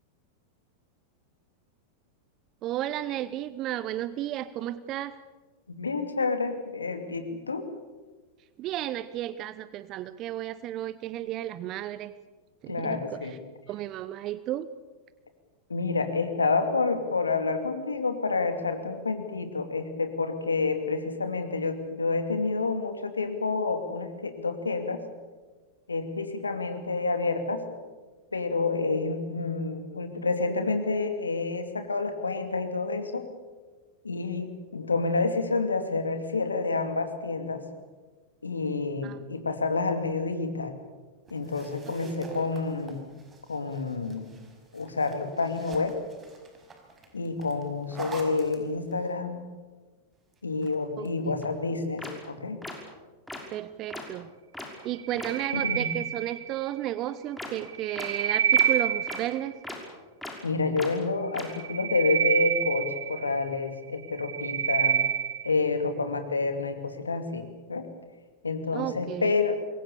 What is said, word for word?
Hola Nelvisma, buenos días, ¿cómo estás? Bien, chévere. Eh, bien, ¿y tú? Bien, aquí en casa pensando qué voy a hacer hoy, que es el Día de las Madres, Claro, con, sí. con mi mamá. ¿Y tú? Mira, estaba por, por hablar contigo para echarte un cuentito, este, porque precisamente yo, yo he tenido mucho tiempo unas tie- dos tiendas eh, físicamente abiertas, pero eh, mm, ul- recientemente he sacado las cuentas y todo eso y tomé la decisión de hacer el cierre de ambas tiendas y, Ah, y pasarlas al medio digital. Entonces comencé con, con usar página web y con uso de Instagram y, y ok, WhatsApp Business, ¿ok? perfecto. Y cuéntame algo de qué son estos negocios, qué, qué artículos vendes. Mira, yo vendo artículos de bebé, coches, corrales, este, ropita, eh, ropa materna y cositas así, ¿ves? Ok. Entonces, pero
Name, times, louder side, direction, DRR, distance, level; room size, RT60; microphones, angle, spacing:
voice 1, 2.6-5.2 8.6-12.1 12.6-13.0 13.7-14.7 39.0-39.2 42.0-42.5 51.0-51.3 53.5-54.3 54.8-59.6 68.7-69.3, right 13 dB, 40° right, 15 dB, 0.9 m, -33 dB
voice 2, 5.7-7.7 12.7-13.4 15.7-25.0 25.9-27.6 28.3-33.3 34.0-37.6 38.4-40.7 41.3-43.1 43.5-44.3 44.7-46.0 47.1-49.4 50.4-52.6 55.5-55.9 60.4-65.0 65.4-67.9 68.4-69.6, left 3 dB, 85° left, 8 dB, 2.6 m, -29 dB
sound 1, 41.3-49.1 50.3-51.1, right 4 dB, 25° right, 5.3 m, -47 dB
sound 2, 51.4-51.5 52.0-52.1 52.6-52.7 53.3-53.4 53.9-54.0 54.5-54.6 55.2-55.3 57.4-57.5 57.9-58.1 58.5-58.6 59.1-59.2 59.6-59.7 60.2-60.3 60.8-60.9 61.3-61.4, left 1 dB, 5° left, 5.8 m, -37 dB
sound 3, 55.0-56.7 57.6-59.5 61.4-63.5 64.0-65.6, right 9 dB, 70° right, 2.2 m, -27 dB
26.5 x 22.5 x 7.0 m, 1.3 s
figure-of-eight pair, 90°, 0 cm